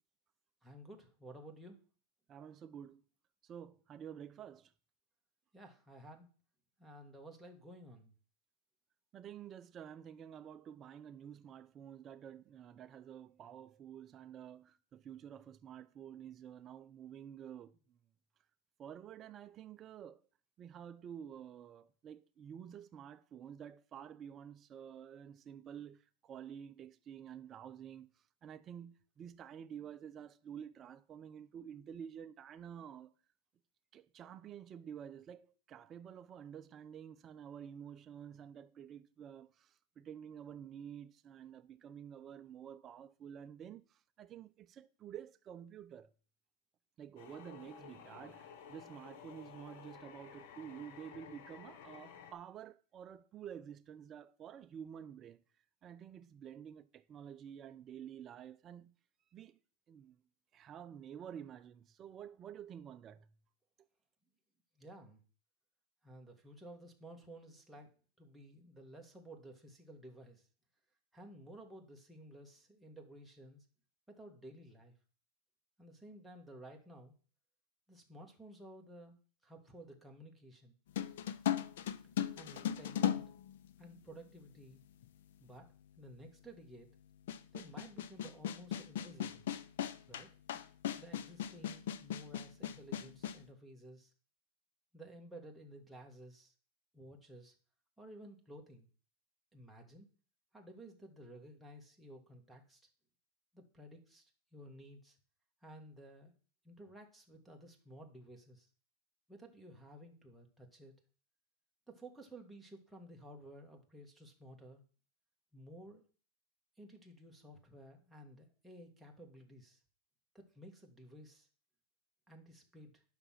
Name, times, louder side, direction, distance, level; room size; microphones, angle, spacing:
voice 1, 0.6-1.8 5.5-6.3 6.8-8.1 64.8-65.2 66.0-67.9 68.2-70.5 71.1-73.6 74.1-74.9 75.8-77.1 77.9-79.2 79.4-80.7 82.3-83.2 83.8-84.8 85.4-85.7 86.0-86.9 87.5-89.5 90.1-90.3 91.0-94.1 94.9-96.5 96.9-97.5 98.0-98.9 99.5-100.1 100.5-102.8 103.5-105.2 105.6-106.3 106.6-108.7 109.3-110.9 111.9-114.8 115.5-116.0 116.8-119.8 120.3-121.5 122.3-123.0, right 1 dB, ahead, 1.6 m, -54 dB
voice 2, 2.3-3.0 3.4-4.7 9.1-18.0 18.8-20.2 20.6-28.1 28.4-33.1 33.9-46.1 47.0-55.4 55.8-58.9 59.3-59.6 59.9-60.2 60.5-63.3, right 9 dB, 25° right, 0.6 m, -50 dB
sound 1, 47.2-52.3, left 7 dB, 65° left, 1.1 m, -54 dB
sound 2, 81.0-84.1 85.0-85.1 87.3-93.4, left 10 dB, 80° left, 0.6 m, -37 dB
9.6 x 6.1 x 5.7 m
supercardioid pair, 150°, 0 cm